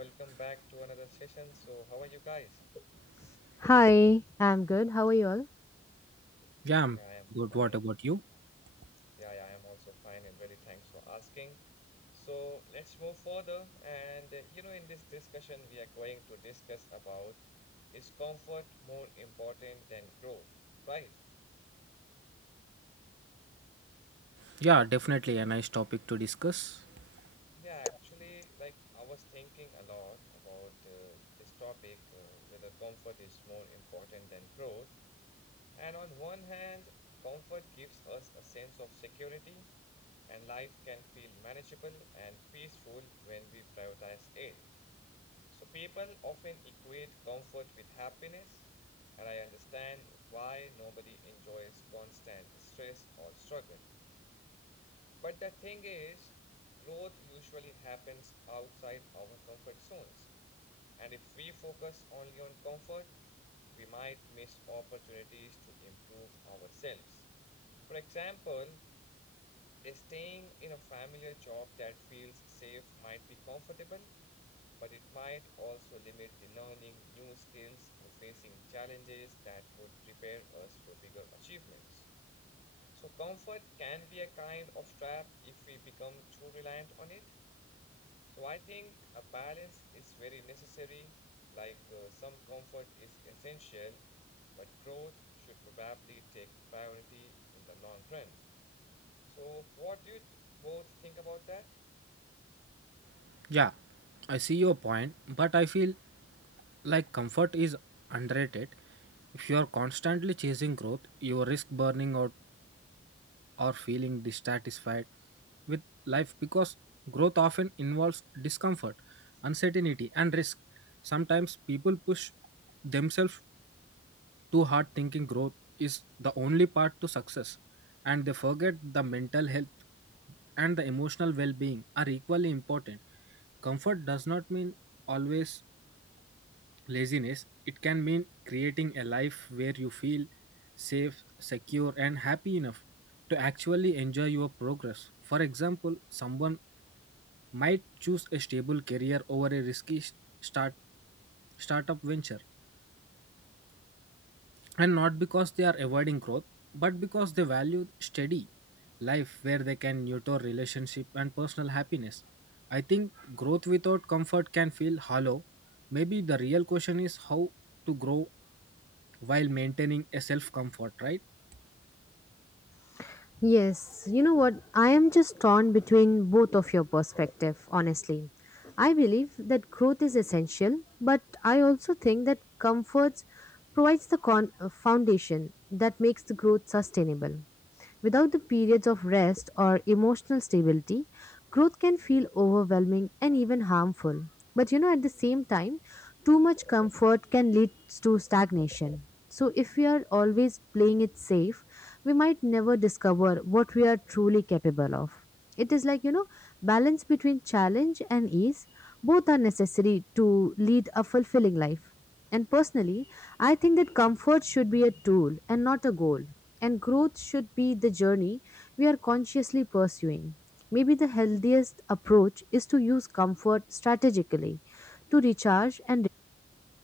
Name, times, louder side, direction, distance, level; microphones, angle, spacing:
voice 1, 0.0-2.6 6.9-7.9 9.2-11.6 12.1-17.4 17.9-20.5 20.9-21.2 27.5-35.0 35.8-36.9 37.2-39.7 40.3-44.7 45.5-48.6 49.2-53.8 55.2-56.3 56.8-60.3 61.0-63.1 63.8-67.2 67.9-68.8 69.8-74.1 74.8-82.0 82.9-87.3 88.3-91.1 91.5-94.0 94.6-98.4 99.3-100.2 100.6-101.7, left 2 dB, 40° left, 7.8 m, -49 dB
voice 2, 3.6-5.5 173.0-178.3 178.8-187.4 187.8-194.3 194.6-199.0 199.3-205.1 205.6-211.8 212.3-216.3 216.6-220.3 220.7-226.1, left 2 dB, 15° left, 0.3 m, -26 dB
voice 3, 6.6-7.0 7.3-8.2 24.6-26.8 103.5-103.7 104.3-105.9 106.8-107.8 108.1-108.7 109.3-112.3 113.6-115.0 115.7-115.8 116.1-116.7 117.1-118.9 119.4-120.5 121.0-122.3 122.8-123.4 124.5-125.5 125.8-127.6 128.0-129.7 130.6-133.0 133.6-134.7 135.1-135.6 136.9-137.4 137.8-140.3 140.8-142.8 143.3-146.6 147.5-150.1 150.5-150.7 151.6-152.4 154.8-156.4 156.7-158.5 159.0-162.2 162.7-165.4 165.9-167.5 167.9-168.3 169.2-171.2, right 3 dB, 80° right, 0.9 m, -30 dB
head